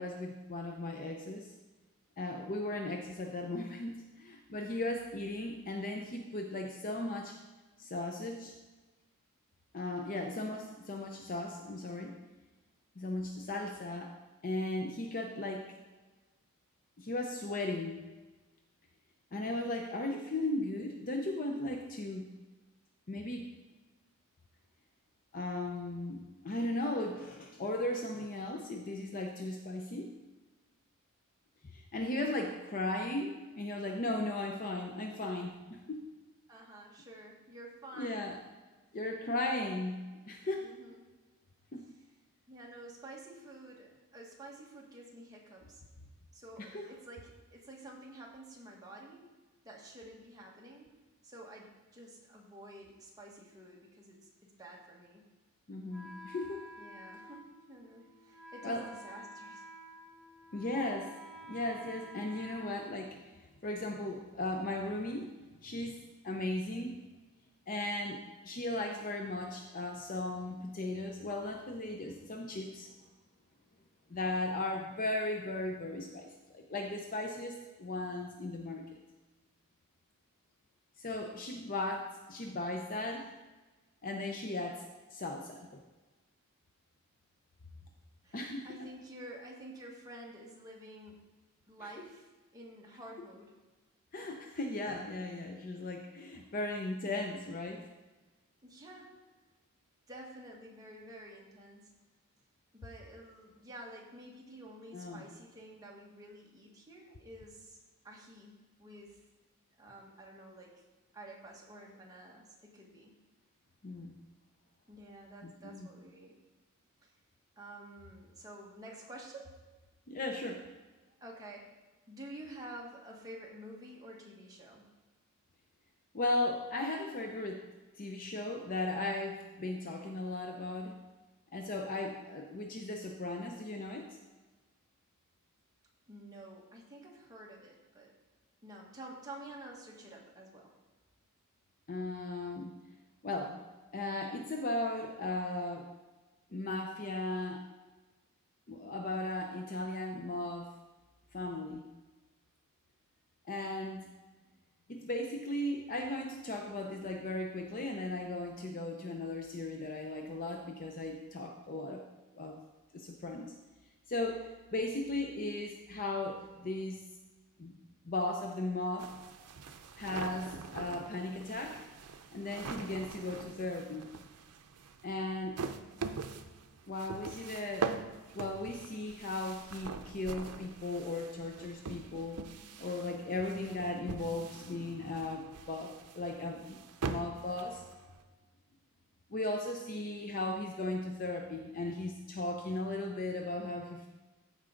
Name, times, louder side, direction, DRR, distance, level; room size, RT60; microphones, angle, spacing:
voice 1, 0.0-1.5 2.2-7.4 7.8-8.5 9.7-12.2 13.0-14.1 14.4-15.7 17.0-18.0 19.3-22.3 23.1-23.5 25.3-30.1 31.7-36.0 38.0-38.4 38.9-40.0 40.3-40.7 41.7-41.9 46.6-46.9 55.7-56.6 58.6-58.8 60.5-61.1 61.5-63.2 63.6-65.3 65.6-66.0 66.2-67.0 67.7-72.9 74.1-78.9 81.0-83.3 84.0-84.8 85.1-85.8 88.3-88.9 94.1-97.8 104.9-105.2 113.8-114.1 115.4-115.9 120.1-120.6 126.1-127.6 128.0-130.9 131.5-134.1 141.9-142.7 143.2-143.6 143.9-145.9 146.5-147.6 148.7-150.7 151.3-151.8 153.4-154.1 154.9-162.0 162.3-162.6 162.9-163.5 164.1-167.0 167.6-167.8 168.1-169.1 170.0-171.8 172.3-174.1 175.0-175.6 176.9-177.9 178.3-182.4 182.8-186.8 187.0-187.8 189.3-194.1, left 2 dB, 40° left, 2 dB, 0.6 m, -37 dB
voice 2, 36.5-38.4 40.6-41.0 41.8-41.9 42.5-45.8 46.3-49.3 49.6-50.9 51.2-55.2 56.8-59.6 88.2-91.2 91.7-93.6 96.2-96.4 98.6-99.2 100.1-101.9 102.7-107.8 108.0-109.2 109.8-110.8 111.1-113.2 114.9-116.3 117.0-117.1 117.6-119.5 121.2-121.7 122.1-124.9 136.1-138.1 138.6-140.7, right 1 dB, 15° right, -2 dB, 1.5 m, -50 dB
Wind instrument woodwind instrument, 55.9-63.6, equal, ahead, 1.0 m, -52 dB
sound 1, 169.0-188.2, right 5 dB, 90° right, 0.6 m, -43 dB
14.0 x 4.7 x 3.9 m, 1.2 s
head